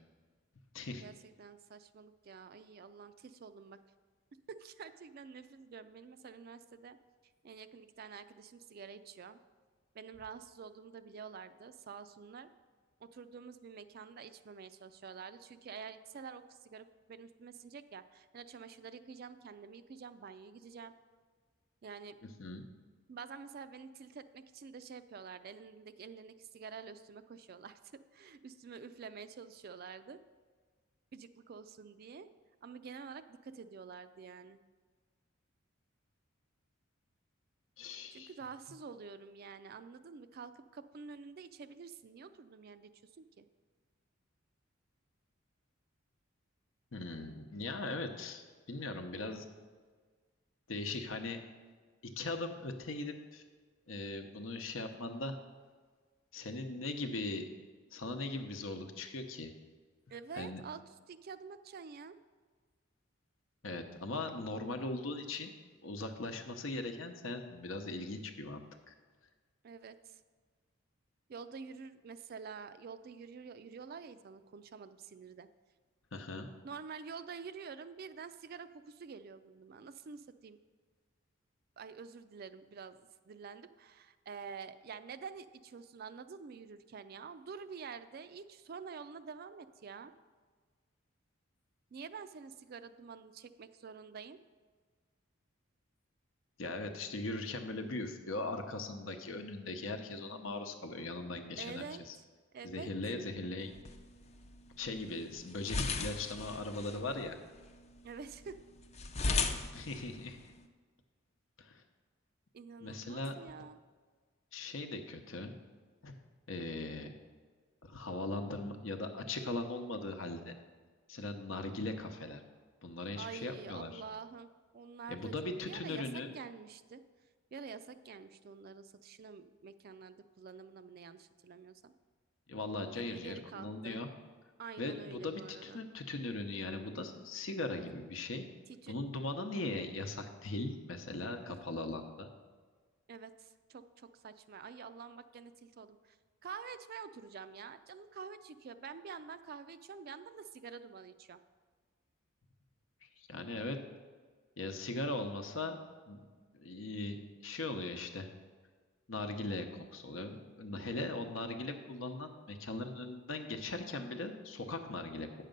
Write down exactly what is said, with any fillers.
Gerçekten saçmalık ya. Ay Allah'ım tilt oldum bak. Gerçekten nefret ediyorum. Benim mesela üniversitede en yakın iki tane arkadaşım sigara içiyor. Benim rahatsız olduğumu da biliyorlardı sağ olsunlar. Oturduğumuz bir mekanda içmemeye çalışıyorlardı. Çünkü eğer içseler o sigara benim üstüme sinecek ya. Ben o çamaşırları yıkayacağım, kendimi yıkayacağım, banyoya gideceğim. Yani Hı hı. bazen mesela beni tilt etmek için de şey yapıyorlardı. Elindeki, ellerindeki sigarayla üstüme koşuyorlardı. Üstüme üflemeye çalışıyorlardı. Gıcıklık olsun diye. Ama genel olarak dikkat ediyorlardı yani. Çünkü rahatsız oluyorum yani anladın mı? Kalkıp kapının önünde içebilirsin. Niye oturduğum yerde içiyorsun ki? Hmm. Ya evet. Bilmiyorum, biraz değişik. Hani iki adım öte gidip e, bunu şey yapmanda senin ne gibi sana ne gibi bir zorluk çıkıyor ki? Evet, Yani alt üstü iki adım atacaksın ya. evet, ama normal olduğun için uzaklaşması gereken sen, biraz ilginç bir mantık. Evet. Yolda yürür mesela, yolda yürüyor, yürüyorlar ya insanlar, konuşamadım sinirden. Hı hı. Normal yolda yürüyorum, birden sigara kokusu geliyor burnuma. Anasını satayım. Ay özür dilerim, biraz sinirlendim. Ee, yani neden içiyorsun anladın mı yürürken ya? Dur bir yerde, iç sonra yoluna devam et ya. Niye ben senin sigara dumanını çekmek zorundayım? Ya evet, işte yürürken böyle bir üflüyor, arkasındaki önündeki herkes ona maruz kalıyor, yanından geçen herkes. Evet, evet, Zehirleye zehirleye gidiyor. Şey gibi, böcek ilaçlama arabaları var ya. evet. İnanılmaz Mesela ya. şey de kötü. Ee, havalandırma ya da açık alan olmadığı halde mesela nargile kafeler. Bunlara hiçbir şey Ay yapmıyorlar. Allah'ım. Onlar E bu da da bir çok. Bir ara tütün yasak ürünü. gelmişti. Bir ara yasak gelmişti onların satışına mekanlarda kullanımına mı ne yanlış hatırlamıyorsam. E vallahi cayır cayır Kendileri kullanılıyor. kalktı. Aynen Ve bu öyle da bu bir tütün, arada. tütün ürünü, yani bu da sigara gibi bir şey. Bunun Titün. dumanı niye yasak değil mesela kapalı alanda? Evet. Çok çok saçma. Ay Allah'ım bak gene tilt oldum. Kahve içmeye oturacağım ya. Canım kahve çekiyor. Ben bir yandan kahve içiyorum bir yandan da sigara dumanı içiyorum. Yani evet, ya sigara olmasa e, şey oluyor işte, nargile kokusu oluyor. Hele o nargile kullanılan mekanların önünden geçerken bile sokak nargile kokuyor.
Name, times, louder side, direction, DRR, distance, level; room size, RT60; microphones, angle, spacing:
voice 1, 1.0-3.8 4.5-7.0 7.4-9.4 9.9-12.5 13.0-20.9 21.8-22.2 23.1-27.8 28.1-30.2 31.1-32.3 32.6-34.6 38.1-43.5 60.1-62.2 69.6-70.2 71.3-75.5 76.6-80.6 81.8-83.0 83.3-90.1 91.9-94.4 101.6-102.0 102.5-102.9 108.0-108.6 112.5-113.8 123.2-125.3 125.6-127.0 127.5-131.9 133.0-134.0 134.6-135.8 138.7-139.0 141.5-141.6 143.1-146.2 146.4-151.4, right 5 dB, 50° right, 12 dB, 0.4 m, -48 dB
voice 2, 37.8-38.3 46.9-49.5 50.7-51.4 52.0-53.4 53.9-55.4 56.3-57.4 57.9-59.5 60.4-60.6 63.6-65.5 65.8-68.6 68.9-69.0 76.1-76.5 96.6-102.2 102.6-103.7 104.8-107.4 109.7-110.5 111.6-111.8 112.8-113.4 114.5-115.5 116.0-116.2 116.5-117.1 117.8-120.6 121.1-122.4 122.8-124.0 125.1-126.3 132.5-134.1 134.8-138.5 138.9-142.3 153.0-153.8 154.6-155.8 156.1-156.3 156.5-158.3 159.1-165.3, left 2 dB, 75° left, 6 dB, 0.8 m, -39 dB
sound 1, 103.6-110.6, left 3 dB, 30° left, 0.5 m, -38 dB
9.0 x 6.6 x 5.2 m, 1.5 s
head